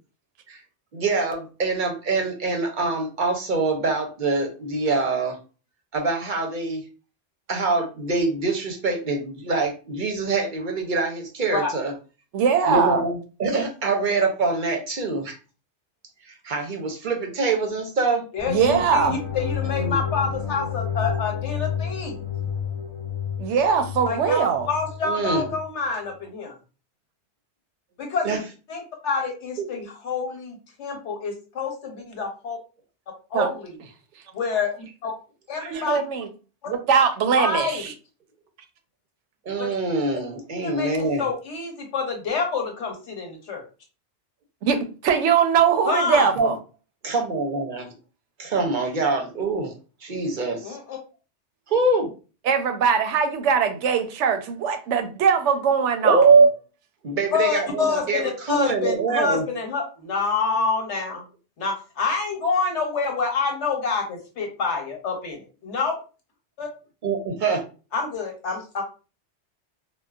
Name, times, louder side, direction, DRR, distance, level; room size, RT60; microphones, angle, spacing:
voice 1, 0.9-5.4 5.9-6.8 7.5-11.9 12.7-15.3 16.3-18.2 19.8-20.0 25.0-25.5 28.2-28.4 29.6-29.7 39.5-41.3 46.4-46.5 47.0-47.9 48.4-49.7 50.0-50.8 51.7-52.1 56.0-56.5 57.0-58.2 58.5-59.4 67.0-67.6, right 3 dB, 55° right, 3 dB, 0.7 m, -24 dB
voice 2, 12.3-13.0 18.5-19.1 23.4-24.7 33.3-33.5 35.6-36.3 36.7-37.9 44.6-46.5 52.5-56.3, right 6 dB, 90° right, 7 dB, 0.9 m, -21 dB
voice 3, 18.3-22.2 24.1-26.5 28.0-28.4 28.7-32.6 33.3-33.8 34.3-35.1 35.5-36.0 36.6-36.8 37.3-37.9 39.6-39.7 40.6-43.6 45.8-46.3 50.6-51.0 57.3-61.2 61.6-66.0 66.6-66.7 67.9-68.8, left 4 dB, 85° left, 2 dB, 1.2 m, -27 dB
sound 1, 18.4-25.7, left 7 dB, 35° left, 0.6 m, -30 dB
3.8 x 2.1 x 2.3 m, 0.34 s
omnidirectional pair, 1.2 m